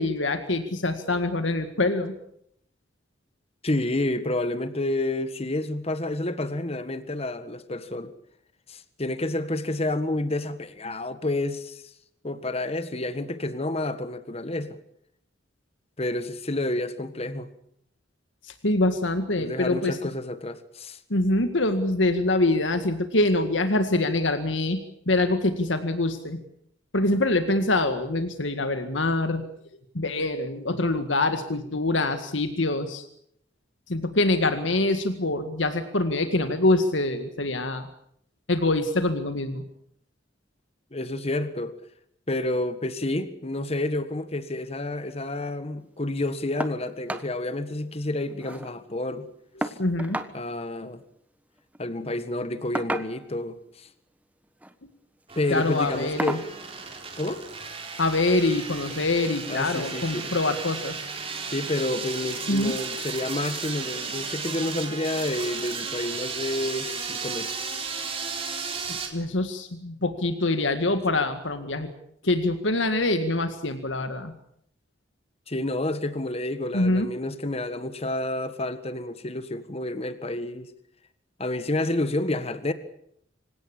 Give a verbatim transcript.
y vea que quizás está mejor en el pueblo. Sí, probablemente sí, eso pasa, eso le pasa generalmente a la- las personas. Tiene que ser pues que sea muy desapegado pues como para eso. Y hay gente que es nómada por naturaleza, pero ese estilo de vida es complejo, Sí, es bastante, dejar pero muchas pues, cosas atrás. ujú, pero pues, de eso es la vida. Siento que no viajar sería negarme ver algo que quizás me guste. Porque siempre lo he pensado, me gustaría ir a ver el mar, ver otros lugares, culturas, sitios. Siento que negarme eso por, ya sea por miedo de que no me guste, sería egoísta conmigo mismo. Eso es cierto, pero pues sí, no sé, yo como que sí, esa, esa curiosidad no la tengo. O sea, obviamente si quisiera ir, digamos, a Japón, Ujú. a algún país nórdico bien bonito, pero Claro, pues a digamos ver, que, ¿cómo? a ver y conocer y Ah, claro, sí, sí, como sí. probar cosas. Sí, pero pues no, no- sería máximo. Yo, yo sé que yo no saldría de, de mi país más de cinco meses. Eso es un poquito, diría yo, para, para un viaje. Que yo planearía irme más tiempo, la verdad. Sí, no, es que como le digo, la verdad a mí Ujú. no es que me haga mucha falta ni mucha ilusión como irme del país. A mí sí me hace ilusión viajar dentro.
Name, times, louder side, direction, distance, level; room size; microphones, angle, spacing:
voice 1, 0.0-2.1 18.6-20.0 21.1-24.8 25.1-26.4 26.9-29.4 29.9-33.0 33.9-37.9 38.5-39.6 49.6-50.2 55.5-56.4 58.0-60.9 62.5-62.7 68.9-71.9 72.2-74.3 76.7-77.1, left 2 dB, 85° left, 2.0 m, -25 dB
voice 2, 3.6-8.1 8.7-11.8 12.2-14.8 16.0-17.5 19.4-21.0 40.9-41.8 42.3-49.3 49.6-49.8 50.3-51.0 51.8-53.9 55.3-56.5 57.2-57.4 59.5-60.4 61.5-67.5 75.5-80.7 81.4-82.7, left 1 dB, 35° left, 1.6 m, -29 dB
sound 1, 46.6-46.8 47.1-47.3 47.7-47.8 48.0-48.7 49.6-50.3 51.6-51.8 52.7-53.4 54.4-54.8 55.2-55.4 56.2-56.5 57.8-57.9 58.4-58.5, right 1 dB, 10° right, 1.3 m, -32 dB
sound 2, 55.3-69.1, right 5 dB, 30° right, 4.0 m, -34 dB
26.0 x 17.0 x 8.8 m
head